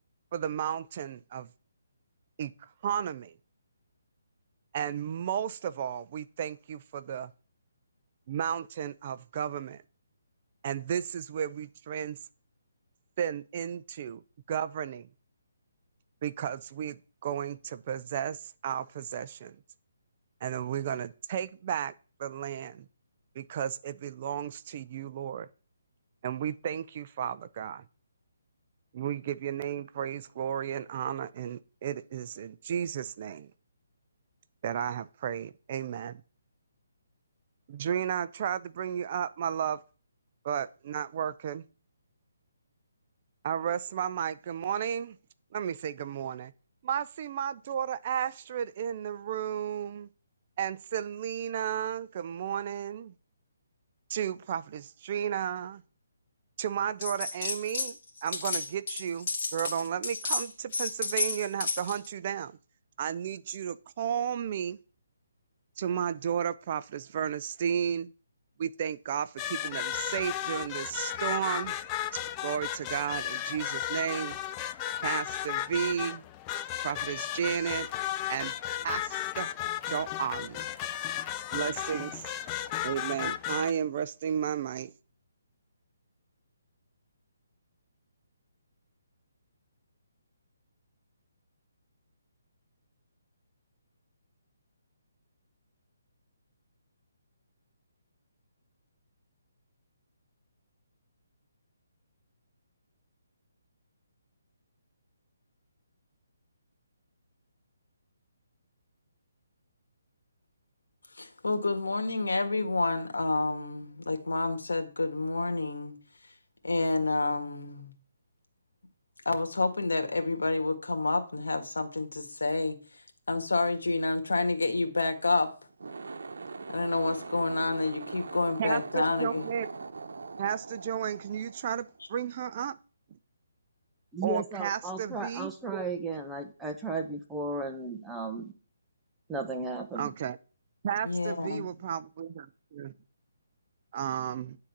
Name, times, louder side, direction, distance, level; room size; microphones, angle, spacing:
voice 1, 0.3-1.5 2.4-3.3 4.7-7.3 8.3-9.8 10.6-12.2 13.2-14.2 14.5-15.1 16.2-19.6 20.4-21.9 22.2-22.8 23.4-25.5 26.2-27.8 28.9-33.5 34.6-36.2 37.7-39.8 40.4-41.6 43.4-45.2 45.5-46.5 46.8-50.1 50.6-53.1 54.1-55.8 56.6-58.0 58.2-62.5 63.0-64.8 65.8-68.1 68.6-71.8 72.4-74.4 75.0-76.2 76.8-77.9 78.3-78.5 78.8-79.5 79.9-80.6 81.5-82.2 82.8-84.9 128.6-129.7 130.4-132.8 134.2-135.8 139.9-140.4 140.8-142.5 142.7-142.9 143.9-144.6, right 9 dB, 40° right, 0.5 m, -33 dB
Counting Me Shillings, 57.0-57.9 58.2-62.1, left 3 dB, 45° left, 2.1 m, -32 dB
sound 1, 69.4-83.7, left 12 dB, 20° left, 0.4 m, -34 dB
voice 2, 111.2-115.9 116.6-117.9 119.2-122.8 123.3-125.5 126.7-129.5 141.0-141.7, left 3 dB, 90° left, 1.7 m, -29 dB
sound 2, 125.7-132.2, right 4 dB, 75° right, 1.0 m, -42 dB
voice 3, 134.1-138.5 139.3-140.1, right 3 dB, 5° right, 1.0 m, -35 dB
9.9 x 3.8 x 7.1 m
hypercardioid pair, 160°, 0 cm